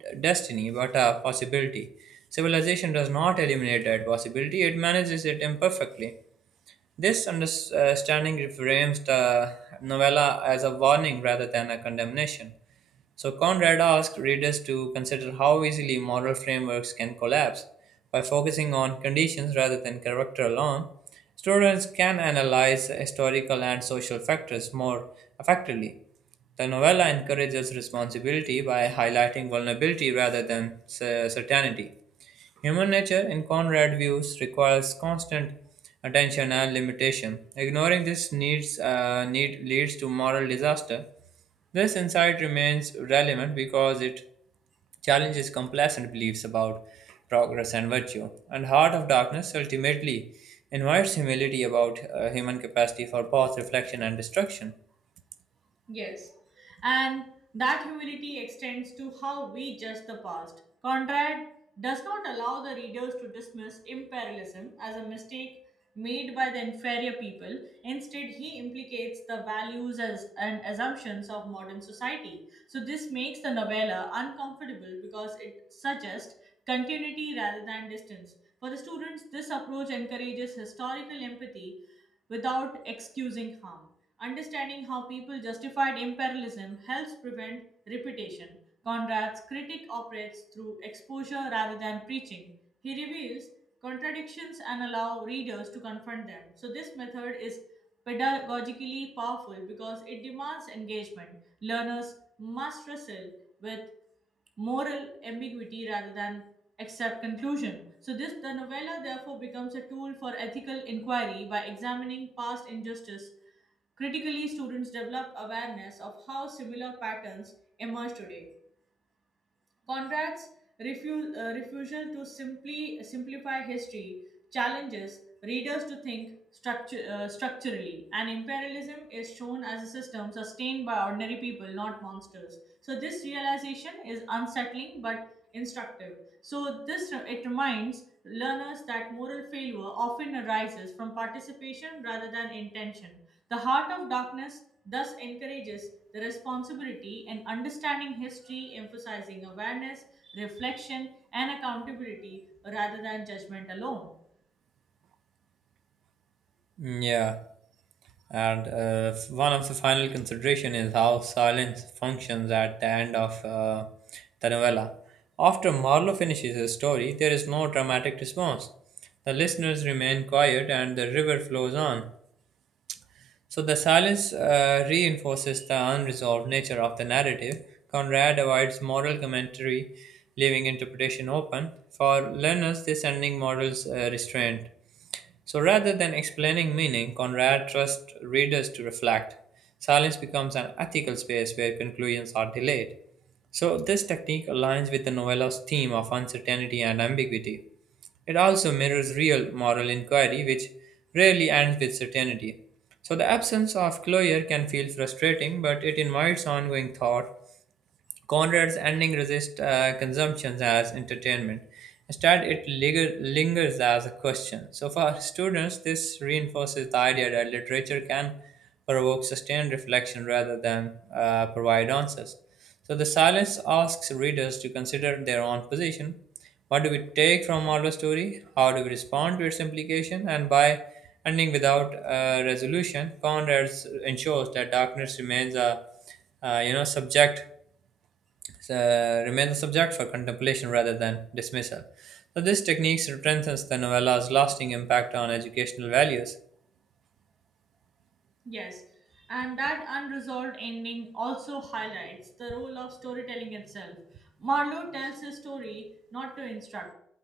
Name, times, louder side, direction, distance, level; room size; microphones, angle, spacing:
voice 1, 0.0-6.1 7.0-12.5 13.2-17.6 18.1-20.9 21.4-25.0 25.4-25.9 26.6-31.9 32.6-35.5 36.0-41.0 41.7-44.1 45.0-46.8 47.3-50.3 50.7-54.7 156.8-157.4 158.3-165.0 165.4-168.7 169.3-172.1 173.5-177.6 177.9-181.7 182.0-184.7 185.1-185.2 185.5-189.3 189.8-192.9 193.5-197.6 198.3-200.7 201.1-202.5 203.1-207.3 208.3-211.9 212.2-218.3 218.9-222.3 222.9-226.1 226.7-230.8 231.2-235.8 236.1-236.2 236.4-237.4 238.6-246.3, right 9 dB, 75° right, 0.4 m, -26 dB
voice 2, 55.9-56.3 56.6-57.3 57.5-60.5 60.8-61.4 61.8-65.5 65.9-76.3 76.7-78.3 78.6-81.7 82.3-83.8 84.2-88.6 88.8-92.5 92.8-93.5 93.8-97.6 98.1-101.3 101.6-102.1 102.4-103.3 103.6-103.8 104.6-106.4 106.8-113.3 114.0-117.5 117.8-118.5 119.9-120.5 120.8-124.2 124.5-125.2 125.4-126.3 126.6-132.5 132.8-135.2 135.5-136.1 136.4-143.2 143.5-144.6 144.8-145.9 146.1-154.1 175.6-175.7 248.4-248.8 249.1-254.0 254.4-256.9, right 3 dB, 50° right, 1.7 m, -35 dB
8.0 x 2.8 x 5.6 m
cardioid pair, 90°, 0 cm